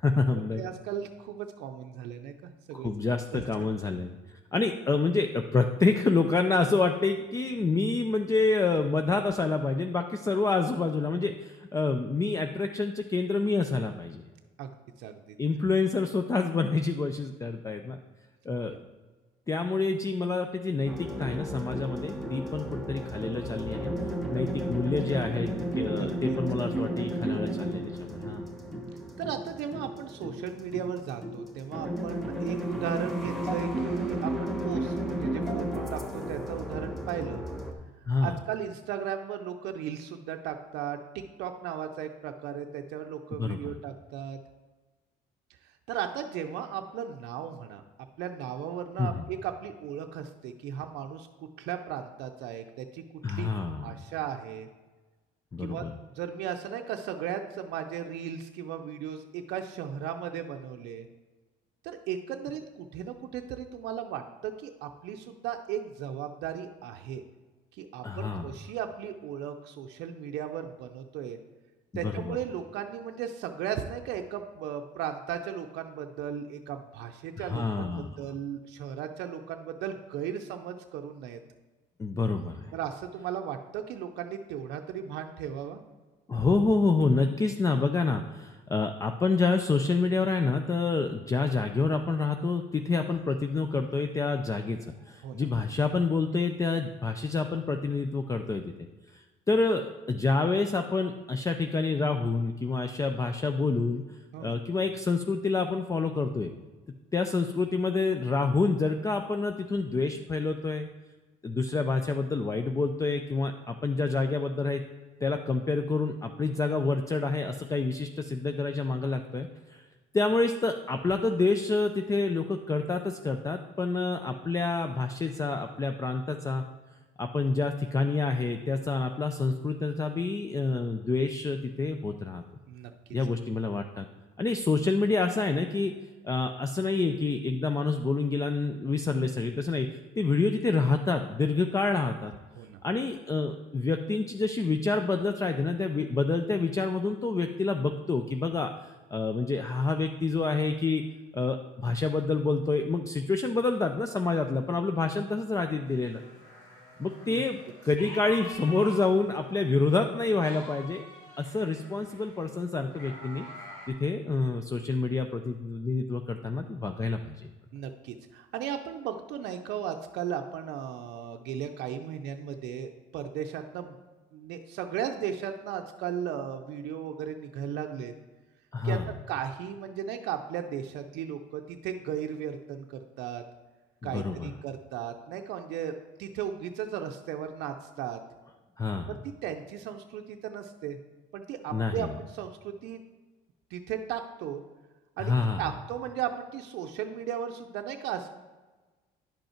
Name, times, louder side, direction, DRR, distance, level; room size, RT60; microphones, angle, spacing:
voice 1, 0.0-0.6 2.7-14.3 15.4-18.0 18.5-18.7 19.5-23.9 24.3-25.5 25.8-28.5 38.1-38.4 43.4-43.8 49.0-49.3 53.2-53.9 55.5-55.9 68.0-68.5 72.0-72.4 77.4-78.1 82.0-82.7 86.3-94.8 95.1-98.7 99.1-104.0 104.4-106.5 107.1-110.9 111.4-114.8 115.2-119.8 120.1-126.6 127.2-132.4 133.1-134.1 134.4-135.9 136.2-139.9 140.2-142.3 142.8-151.0 151.3-156.2 157.0-161.1 161.4-163.5 163.9-167.5 178.7-179.1 184.1-184.5 188.8-189.2 191.7-192.1 195.2-195.7, left 3 dB, 20° left, 6 dB, 0.4 m, -28 dB
voice 2, 0.6-2.9 3.3-3.7 14.6-15.4 18.5-18.8 25.9-26.4 29.2-37.4 38.2-44.4 45.6-47.8 48.2-53.0 53.3-54.7 55.6-55.9 56.2-61.1 61.8-67.2 67.7-71.4 72.0-81.4 82.7-85.8 95.2-95.5 104.3-104.6 132.7-132.9 142.6-142.8 157.3-157.4 167.7-174.0 174.3-178.1 178.8-179.0 179.3-183.4 184.0-185.9 186.2-188.2 189.1-191.0 191.3-193.0 193.7-194.6 195.2-198.3, right 9 dB, 85° right, 4 dB, 0.5 m, -36 dB
sound 1, 20.9-37.7, right 1 dB, ahead, 1.0 m, -33 dB
sound 2, 155.9-159.8 160.1-163.9, left 1 dB, 90° left, 3.1 m, -46 dB
10.5 x 5.4 x 4.4 m, 1.3 s
cardioid pair, 110°, 17 cm